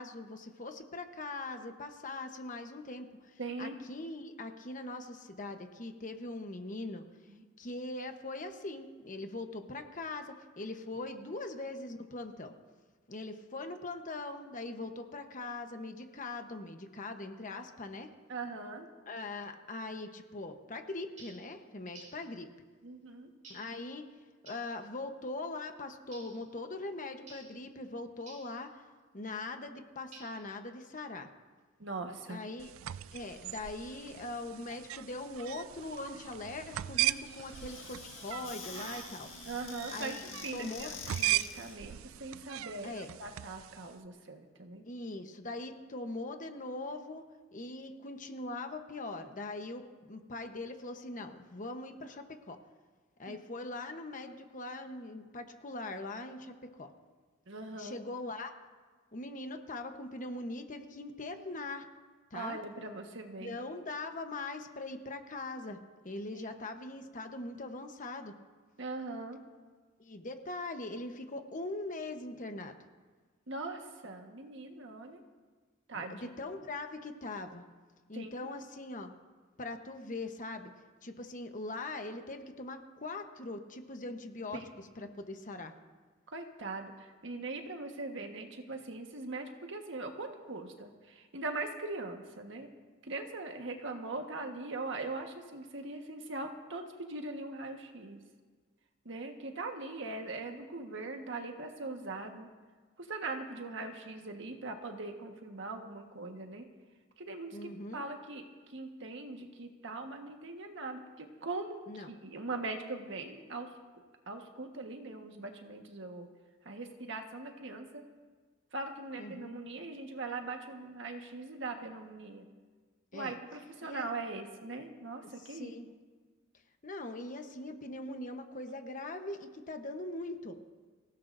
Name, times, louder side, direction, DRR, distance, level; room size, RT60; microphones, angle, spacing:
voice 1, 0.0-7.0 7.6-12.5 13.1-18.1 19.1-22.5 23.5-24.1 24.4-28.8 29.1-31.3 32.3-32.7 33.1-39.3 39.9-40.2 40.5-40.9 42.8-43.1 44.8-47.2 47.5-52.6 53.2-56.9 57.7-58.5 59.1-61.9 62.3-62.6 63.4-65.8 66.0-68.3 70.0-72.8 75.9-77.6 78.1-79.1 79.6-80.7 81.0-85.7 107.5-108.0 111.9-112.1 119.2-119.6 123.1-123.4 123.8-124.1 125.4-125.9 126.8-130.6, left 2 dB, 40° left, 6 dB, 1.0 m, -41 dB
voice 2, 3.4-3.8 7.3-7.4 18.3-18.9 22.8-23.3 31.8-32.4 39.5-40.2 40.4-42.9 43.2-44.8 53.3-53.4 57.5-57.9 62.3-63.6 66.3-66.5 68.8-69.4 73.5-75.2 75.9-76.3 78.1-78.5 84.5-84.7 86.3-92.7 93.0-98.2 99.0-102.5 103.0-106.6 107.2-108.4 108.7-111.8 112.1-113.7 114.3-116.3 116.6-118.0 118.7-122.4 123.1-125.7, right 3 dB, 60° right, 4 dB, 1.5 m, -41 dB
sound 1, 21.2-21.5 21.9-22.3 23.4-23.8 24.5-24.7 26.1-26.4 27.3-27.6 28.3-28.6 30.1-30.5, right 3 dB, 40° right, 3.7 m, -53 dB
sound 2, 32.6-43.9, right 14 dB, 80° right, 0.3 m, -38 dB
Squeak / Cupboard open or close, 36.9-41.8, left 7 dB, 65° left, 1.8 m, -47 dB
25.5 x 16.5 x 2.6 m, 1.4 s
head